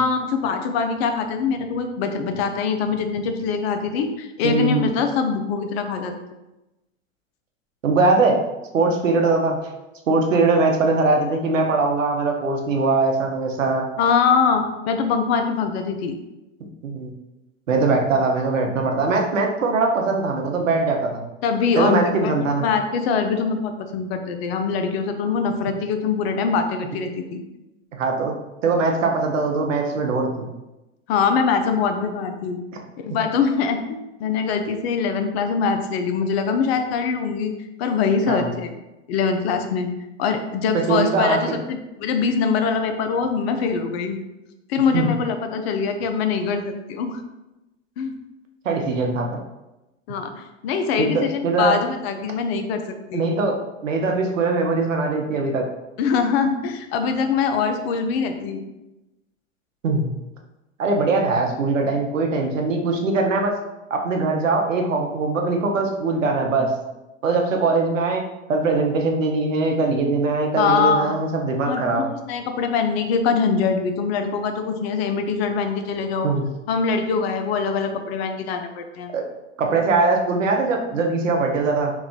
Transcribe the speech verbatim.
हाँ, छुपा-छुपा के क्या खाते थे, मेरा तो कोई बच बचाता ही नहीं था, मैं जितने चिप्स लेके आती थी, एक नहीं हुँ। बचता, सब भूखों की तरह खा जाते थे। तुमको याद है स्पोर्ट्स पीरियड होता था, स्पोर्ट्स पीरियड में मैथ्स वाले सर आते थे कि मैं पढ़ाऊंगा, मेरा कोर्स नहीं हुआ, ऐसा वैसा। हाँ, मैं तो बंक मार के भाग जाती थी। हम्म, मैं तो बैठता था, मेरे को बैठना पड़ता, मैथ मैथ तो थोड़ा पसंद था, मेरे को तो बैठ जाता था। तभी मेरे को और मैथ ही पसंद था ना। मैथ के सर भी तो हमें बहुत पसंद करते थे, हम लड़कियों से तो उनको नफरत थी क्योंकि हम पूरे टाइम बातें करती रहती थी। हाँ तो तेरे को मैथ्स का पसंद था, तो, तो मैथ्स में ढोर थी। हाँ, मैं मैथ्स में बहुत बेकार थी। एक बार तो मैं मैंने गलती से इलेवेंथ क्लास में मैथ्स ले ली, मुझे लगा मैं शायद कर लूंगी, पर वही सर हाँ थे इलेवेंथ क्लास में। और जब तो ठीक फर्स्ट था वाला जो आके। सबसे जब बीस नंबर वाला पेपर हुआ उसमें मैं फेल हो गई। फिर मुझे मेरे को ल- पता चल गया कि अब मैं नहीं कर सकती हूँ। अच्छा डिसीजन था पर। हाँ, नहीं, सही नहीं तो डिसीजन नहीं तो बाद में था कि मैं नहीं कर सकती। नहीं तो नहीं तो अभी स्कूल में मेमोरीज बना लेती अभी तक। अभी तक मैं और स्कूल में ही रहती। अरे बढ़िया था यार स्कूल का टाइम, कोई टेंशन नहीं, कुछ नहीं करना है, बस अपने घर जाओ, एक होमवर्क लिखो, कल स्कूल जाना है बस। और जब से कॉलेज में आए, कल प्रेजेंटेशन देनी है, कल ये देना है, कल ये देना हाँ, है, सब दिमाग और खराब। रोज नए कपड़े पहनने के का झंझट भी, तुम लड़कों का तो कुछ नहीं है, सेम ही टी शर्ट पहन के चले जाओ। हम्म। हम लड़कियों का है, वो अलग अलग कपड़े पहन के जाने पड़ते हैं। कपड़े से आया था स्कूल में, याद है जब जब ईसी का बर्थडे होता था,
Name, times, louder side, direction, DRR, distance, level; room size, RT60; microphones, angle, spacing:
voice 1, 0.0-6.1 14.0-16.2 21.4-27.4 31.1-32.6 33.0-37.5 37.8-38.7 39.1-39.9 40.2-44.2 44.7-47.2 48.0-48.2 50.1-52.8 53.1-53.2 56.0-58.6 70.6-71.2 71.7-76.3 76.7-79.1, left 5 dB, 55° left, 6 dB, 0.6 m, -23 dB
voice 2, 4.4-4.9 7.8-8.4 8.7-9.6 10.1-13.9 16.6-17.1 17.7-21.2 21.7-22.7 28.0-28.4 28.6-30.5 38.3-38.5 40.7-41.6 44.9-45.1 48.6-49.4 51.0-51.8 53.1-53.6 53.8-55.6 59.8-60.1 60.8-63.5 63.9-66.7 67.2-68.2 68.5-72.1 76.2-76.4 79.1-79.2 79.6-81.9, right 3 dB, 90° right, 2 dB, 0.8 m, -21 dB
3.0 x 2.4 x 3.5 m, 0.99 s
hypercardioid pair, 100°, 37 cm